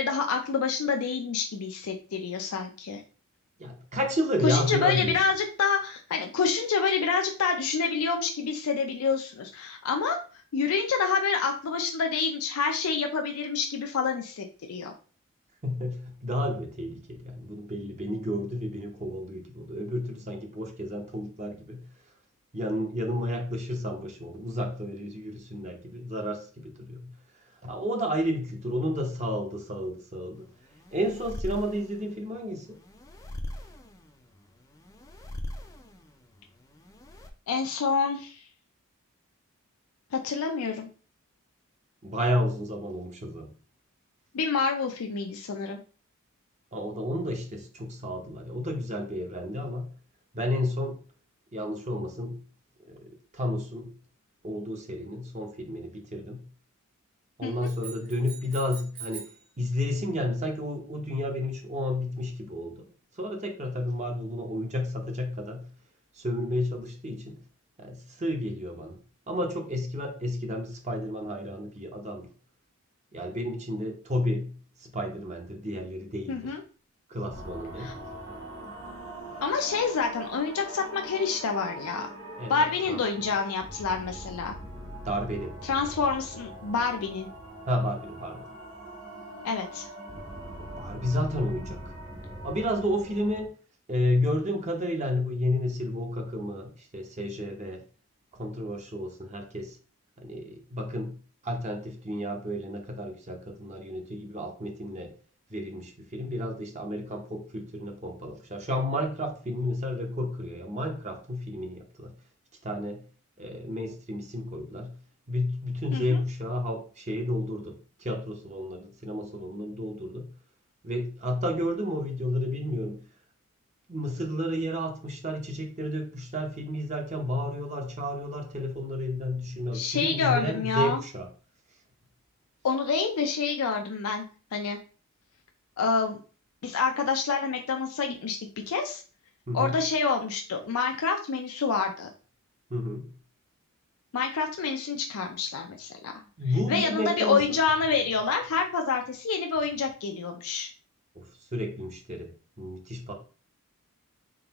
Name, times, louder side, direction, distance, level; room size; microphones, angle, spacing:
voice 1, 0.0-3.0 4.4-10.2 10.5-14.9 37.5-38.4 40.1-40.9 44.3-45.8 57.4-57.7 76.3-76.6 77.8-77.9 79.4-82.1 82.5-84.5 85.6-87.3 89.4-89.9 115.9-116.2 129.7-131.0 132.6-134.2 134.5-134.8 135.8-136.2 136.6-139.0 139.5-142.1 144.1-146.1 146.7-150.7, left 5 dB, 85° left, 0.5 m, -27 dB
voice 2, 3.6-5.1 15.6-21.8 22.5-27.1 27.6-30.5 30.9-32.8 42.0-43.5 46.7-49.9 50.3-51.0 51.5-52.4 52.8-53.0 53.3-53.9 54.4-56.4 57.4-59.3 59.6-62.9 63.2-65.7 66.2-67.3 67.8-69.0 69.3-72.3 73.1-76.5 77.1-77.9 82.4-82.5 82.9-83.3 85.0-85.6 87.7-88.5 90.6-91.9 92.4-93.5 93.9-97.8 98.3-99.8 100.2-101.2 101.4-105.1 105.5-112.1 112.6-113.0 113.4-114.9 115.3-120.3 120.8-123.0 123.9-131.3 139.5-139.7 142.7-143.1 146.4-147.4 151.2-151.3 151.5-152.3 152.6-153.1, left 1 dB, 30° right, 0.7 m, -31 dB
sound 1, 30.4-37.3, left 1 dB, 15° left, 0.3 m, -41 dB
sound 2, 57.6-59.5, right 6 dB, 85° right, 1.7 m, -43 dB
sound 3, 77.3-93.4, right 1 dB, 65° right, 1.6 m, -42 dB
3.8 x 3.7 x 2.9 m
head